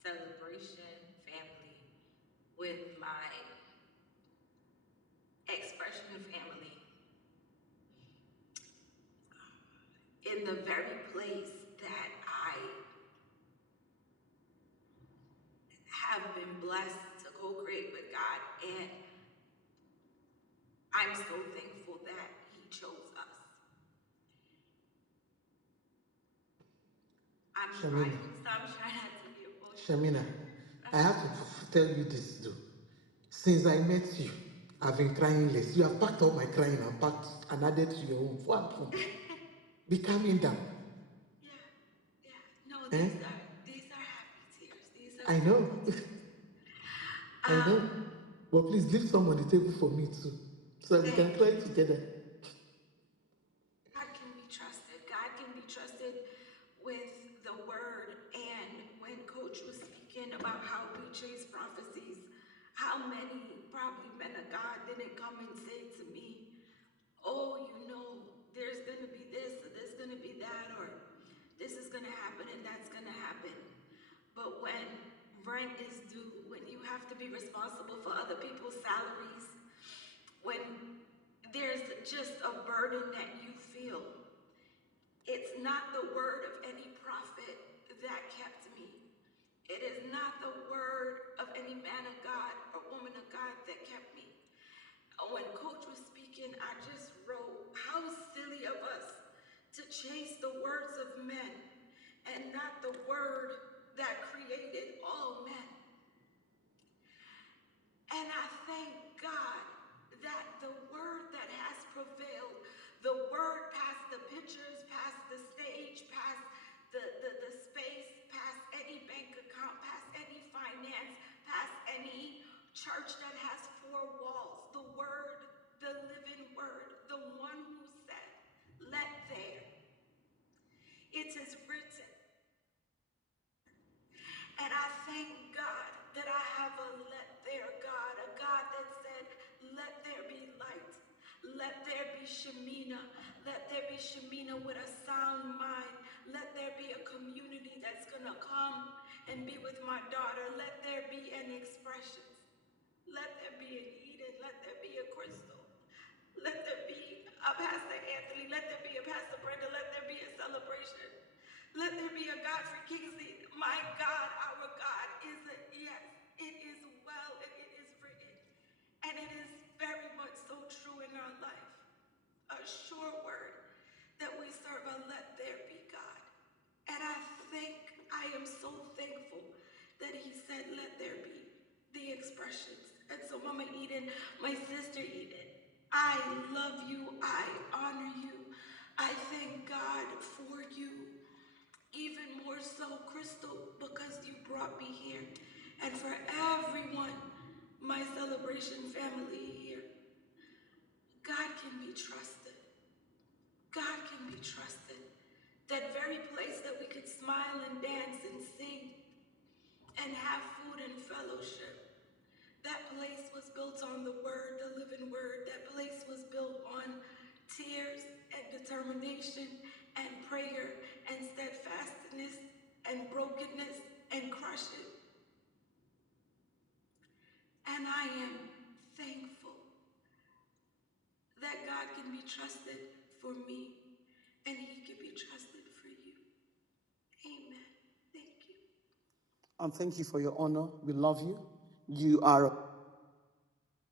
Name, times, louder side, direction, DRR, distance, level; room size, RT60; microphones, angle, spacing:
voice 1, 0.0-1.8 2.5-3.7 5.4-6.9 7.3-13.3 14.9-19.3 19.9-20.0 20.9-23.3 27.5-30.3 30.8-31.1 38.9-39.4 41.4-41.7 42.2-45.5 46.4-47.9 51.0-51.4 53.9-66.4 66.6-66.8 67.2-75.0 75.3-80.8 81.4-84.2 84.6-84.7 85.2-87.6 87.9-89.0 89.6-94.3 94.5-101.6 101.9-103.6 103.9-105.7 107.0-107.5 108.1-109.6 110.1-125.4 125.8-128.3 128.6-129.6 130.8-132.1 133.7-133.8 134.1-140.8 141.2-152.2 153.1-161.1 161.4-166.1 166.4-168.3 169.0-171.6 172.5-173.5 173.8-176.2 176.9-177.8 178.1-181.4 181.9-182.8 183.1-185.5 185.9-191.6 191.9-200.0 200.4-200.8 201.2-202.6 203.7-205.0 205.3-208.9 209.6-211.8 212.3-222.4 222.8-223.8 224.1-224.8 227.2-227.4 227.6-228.4 228.8-229.6 231.4-232.8 233.2-233.7 234.4-236.1 237.2-237.7 238.1-238.3, left 3 dB, 80° left, 0 dB, 3.4 m, -44 dB
voice 2, 27.8-28.2 29.7-30.3 30.9-32.6 33.3-34.4 34.8-38.9 39.9-40.6 42.9-43.1 45.2-46.1 47.5-47.8 48.5-50.4 50.8-52.0 52.4-52.5, right 2 dB, 85° right, 5 dB, 1.3 m, -30 dB
voice 3, 239.6-241.4 241.9-242.5, right 2 dB, 20° right, 11 dB, 0.7 m, -30 dB
26.0 x 18.0 x 8.9 m, 1.4 s
head